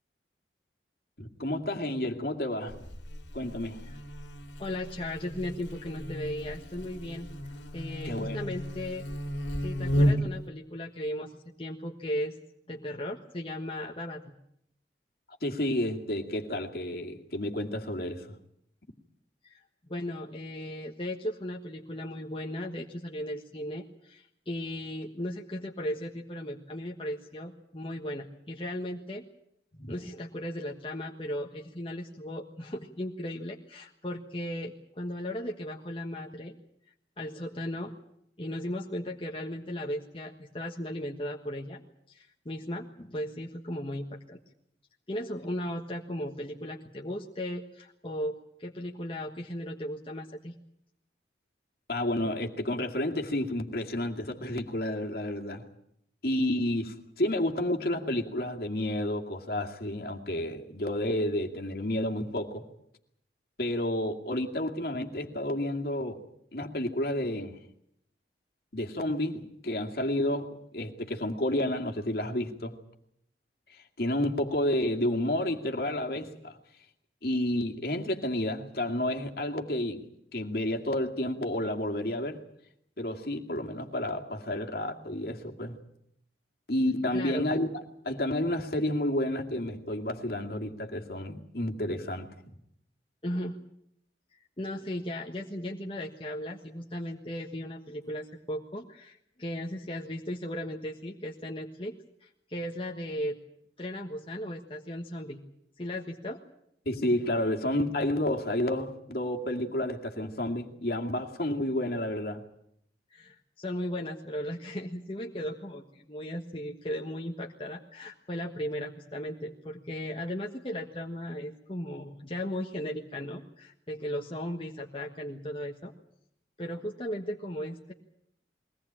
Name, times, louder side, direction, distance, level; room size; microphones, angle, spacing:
voice 1, 1.2-2.9 3.3-3.8 8.0-8.4 15.4-18.4 29.7-29.9 51.9-55.6 56.2-62.6 63.6-66.2 66.5-67.6 68.7-72.8 74.0-76.5 77.2-80.1 80.3-82.4 83.0-85.8 86.7-92.5 106.9-112.4, left 1 dB, 55° left, 2.3 m, -30 dB
Buzz, 2.7-10.5, equal, 90° left, 2.5 m, -33 dB
voice 2, 4.6-7.3 7.7-9.0 9.6-12.3 12.7-14.3 19.4-19.6 19.9-29.2 29.9-36.5 37.2-37.9 38.4-41.8 42.1-44.4 45.1-50.5 87.1-87.5 93.2-93.6 94.6-103.4 103.8-105.4 105.8-106.4 113.1-125.9 126.6-127.9, left 1 dB, 30° left, 1.4 m, -36 dB
22.0 x 18.5 x 8.8 m
head